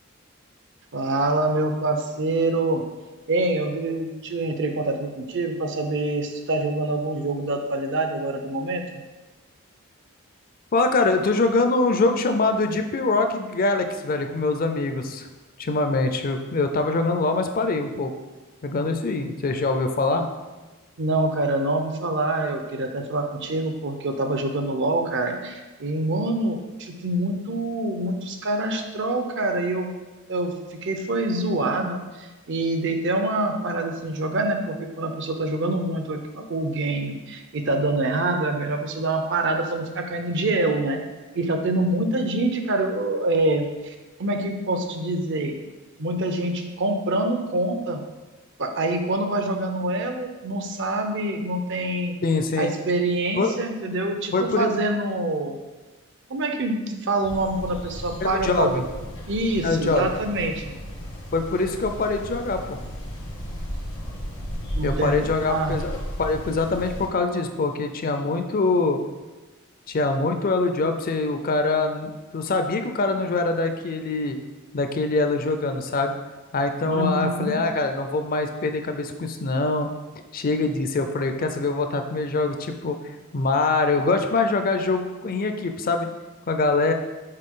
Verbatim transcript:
Fala, meu parceiro. Hein, eu te entrei em contato contigo para saber se tu tá jogando algum jogo da atualidade agora no momento. Fala, cara, eu tô jogando um jogo chamado Deep Rock Galaxy, velho, com meus amigos, ultimamente. Eu, eu tava jogando lá, mas parei um pouco. Jogando isso aí. Você já ouviu falar? Não, cara, não vou falar. Eu queria até falar contigo porque eu tava jogando LOL, cara. E, mano, tipo, muito, muitos caras troll, cara. E eu, eu fiquei, foi zoado. E dei até uma parada assim de jogar, né? Porque quando a pessoa tá jogando muito o game e tá dando errado, é melhor a pessoa dar uma parada pra não ficar caindo de elo, né? E tá tendo muita gente, cara. É, como é que eu posso te dizer? Muita gente comprando conta. Aí quando vai jogar no elo, não sabe, não tem Sim, a sim. experiência, Foi, entendeu? Tipo foi por isso. fazendo. Como é que fala o nome quando a pessoa É o paga? job. É o Isso, job. exatamente. Foi por isso que eu parei de jogar, pô. Eu parei de Entendo. jogar por Ah, causa- parei exatamente por causa disso, porque tinha muito. Tinha muito elo job, você, o cara. Eu sabia que o cara não era daquele, daquele elo jogando, sabe? Aí então ah, eu falei, ah, uhum. cara, não vou mais perder cabeça com isso, não. Chega disso. Eu falei, quer saber, eu vou voltar para meus jogos tipo Mario. Eu gosto mais de jogar jogo em equipe, sabe? Com a galera.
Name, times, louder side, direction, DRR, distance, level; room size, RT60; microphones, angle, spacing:
voice 1, 0.9-2.8 3.3-9.0 21.0-29.9 30.3-41.0 41.3-43.9 44.2-45.6 46.0-48.0 48.6-52.1 52.6-55.6 56.3-60.8 64.7-65.8 76.8-77.6, right 2 dB, 60° right, 5 dB, 0.7 m, -25 dB
voice 2, 10.7-15.3 15.6-18.1 18.6-20.3 52.2-52.7 53.4-53.5 54.3-54.7 58.2-58.8 59.6-60.1 61.3-62.8 64.8-69.0 69.9-74.4 74.7-76.1 76.5-79.9 80.3-83.0 83.3-86.1 86.5-86.9, left 3 dB, 45° left, 6 dB, 0.5 m, -24 dB
sound 1, 57.2-67.1, equal, 80° left, 1.6 m, -35 dB
6.6 x 4.2 x 3.7 m, 1.2 s
head